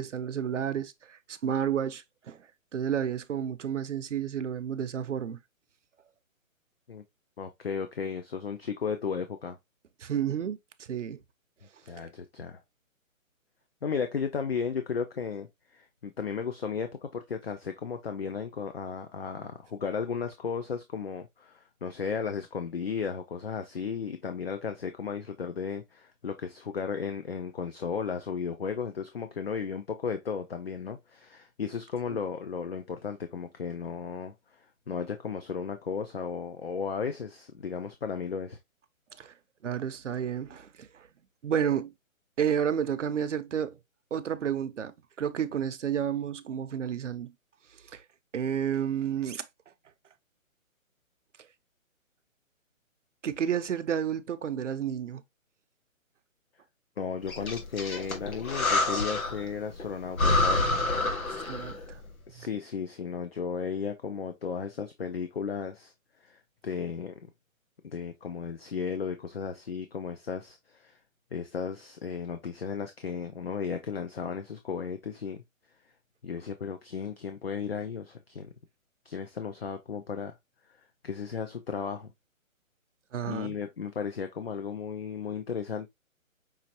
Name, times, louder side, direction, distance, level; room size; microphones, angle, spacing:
voice 1, 0.0-2.5 2.7-5.4 10.0-11.2 12.0-12.1 39.2-39.3 39.6-41.1 41.4-41.9 42.4-43.8 44.1-47.3 47.9-48.0 48.3-49.5 53.2-55.2 61.3-62.0 62.4-62.5 83.1-83.6, right 8 dB, 60° right, 0.7 m, -31 dB
voice 2, 7.4-9.6 11.8-12.6 13.8-38.6 57.0-60.8 62.3-65.9 66.2-67.1 67.8-71.0 71.3-75.4 76.2-78.5 79.1-80.3 81.0-82.1 83.3-85.9, left 6 dB, 45° left, 0.6 m, -35 dB
Breathing, 57.3-59.5 59.8-59.9 60.2-61.8, left 2 dB, 85° left, 1.9 m, -27 dB
5.6 x 3.2 x 2.8 m
hypercardioid pair, 175°, 41 cm